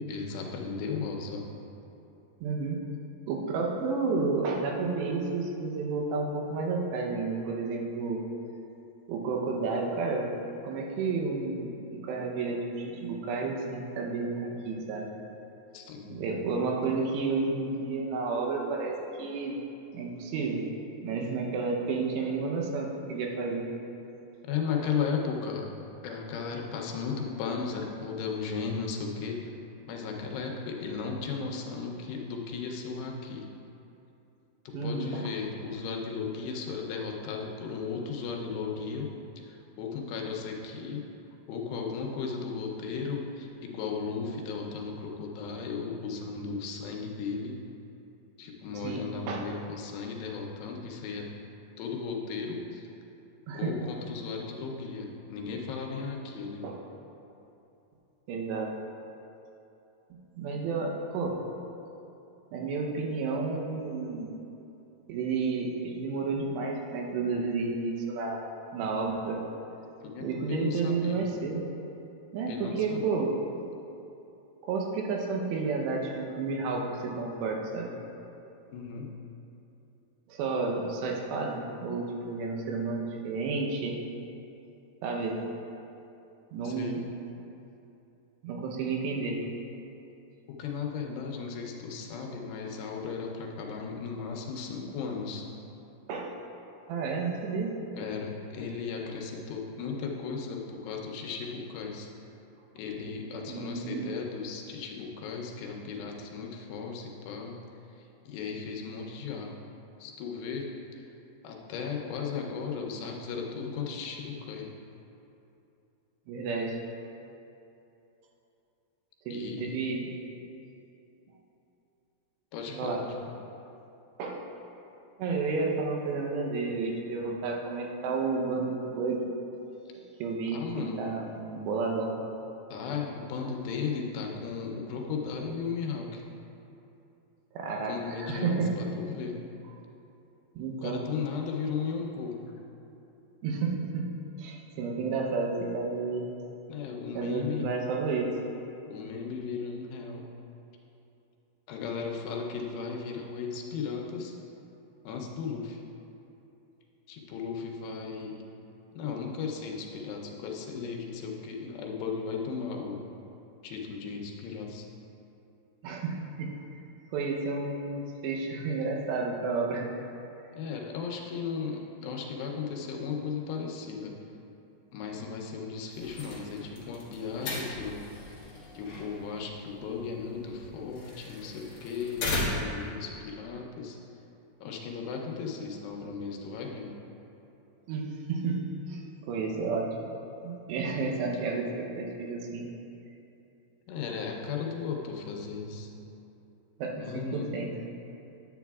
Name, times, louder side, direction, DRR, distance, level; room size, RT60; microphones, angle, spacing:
voice 1, 0.1-1.5 15.7-16.2 24.4-25.7 26.0-29.5 29.9-33.5 34.7-39.1 39.4-41.0 41.5-47.6 48.4-51.3 51.8-52.9 53.5-56.7 70.0-71.2 72.5-73.1 78.7-79.1 86.6-87.1 90.5-95.5 98.0-102.1 102.8-107.6 108.0-109.5 110.0-110.7 111.4-114.7 119.3-119.8 122.5-123.2 130.5-131.1 132.7-136.3 137.8-139.4 140.8-142.5 146.7-147.7 148.9-150.3 151.7-154.3 155.0-155.8 157.1-158.5 158.9-163.0 163.6-164.9 170.5-174.1 174.9-178.4 178.7-184.0 184.6-186.9 193.9-195.9 196.9-197.5, left 5 dB, 85° left, 0 dB, 2.9 m, -36 dB
voice 2, 2.4-2.8 3.3-8.2 9.1-10.3 10.6-15.1 16.1-19.5 19.9-20.7 21.0-23.7 34.7-35.3 48.8-49.5 53.5-53.8 56.6-56.8 58.3-58.7 60.4-61.4 62.5-64.3 65.1-68.5 68.7-69.4 70.2-71.7 72.3-73.3 74.6-77.9 80.3-84.0 85.0-85.4 86.5-87.0 88.4-89.4 96.1-96.3 96.9-97.8 103.5-104.2 116.3-116.8 119.3-120.1 122.7-123.0 124.2-124.4 125.2-129.3 129.9-132.2 137.5-138.8 140.6-141.0 143.4-144.1 144.4-146.3 147.1-148.3 165.8-166.6 167.1-169.9 187.9-189.9 190.4-192.7 196.8-197.7, right 4 dB, 85° right, 0 dB, 3.0 m, -31 dB
sound 1, 175.9-182.9, left 2 dB, 55° left, 2.0 m, -37 dB
10.0 x 9.2 x 2.3 m, 2.8 s
omnidirectional pair, 4.8 m